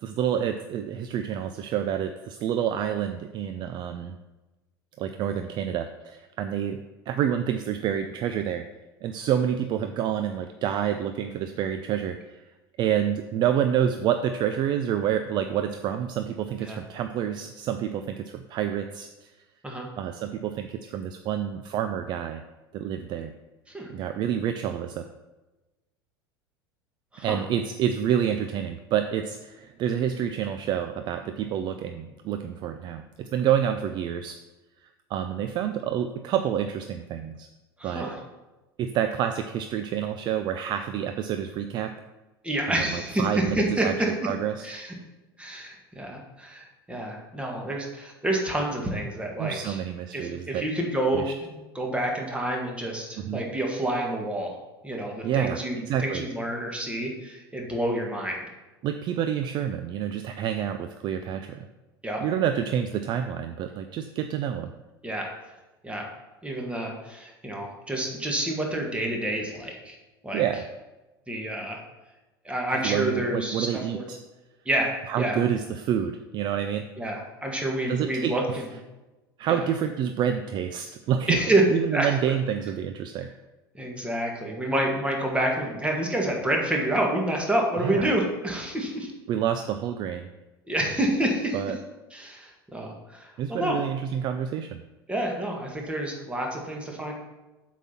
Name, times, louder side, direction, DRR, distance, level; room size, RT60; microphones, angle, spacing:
voice 1, 0.0-4.1 5.0-6.8 7.1-8.6 9.0-12.4 12.8-19.3 20.0-22.4 22.7-23.3 23.9-25.1 27.2-34.4 35.1-37.5 37.8-38.1 38.8-41.9 42.7-43.9 44.2-44.7 49.4-50.6 51.1-51.3 53.1-53.4 55.2-56.2 58.8-61.7 62.2-64.7 70.3-70.6 72.7-74.2 75.1-76.9 77.9-78.6 79.4-81.4 81.7-83.3 87.8-88.1 89.3-90.3 91.5-91.8 93.4-94.8, right 9 dB, 35° right, 8 dB, 0.5 m, -28 dB
voice 2, 37.8-38.2 42.4-44.1 44.6-44.9 45.4-49.8 50.1-54.6 54.8-58.4 62.0-62.2 65.0-65.3 65.8-66.1 66.4-70.0 70.2-70.4 71.3-71.8 72.5-74.0 74.7-75.4 77.0-78.4 79.5-79.6 81.3-81.6 81.9-82.1 83.7-89.1 90.7-91.6 92.1-93.8 95.1-97.1, right 1 dB, 10° right, 0 dB, 1.8 m, -28 dB
8.0 x 4.1 x 5.9 m, 1.1 s
figure-of-eight pair, 75°, 13 cm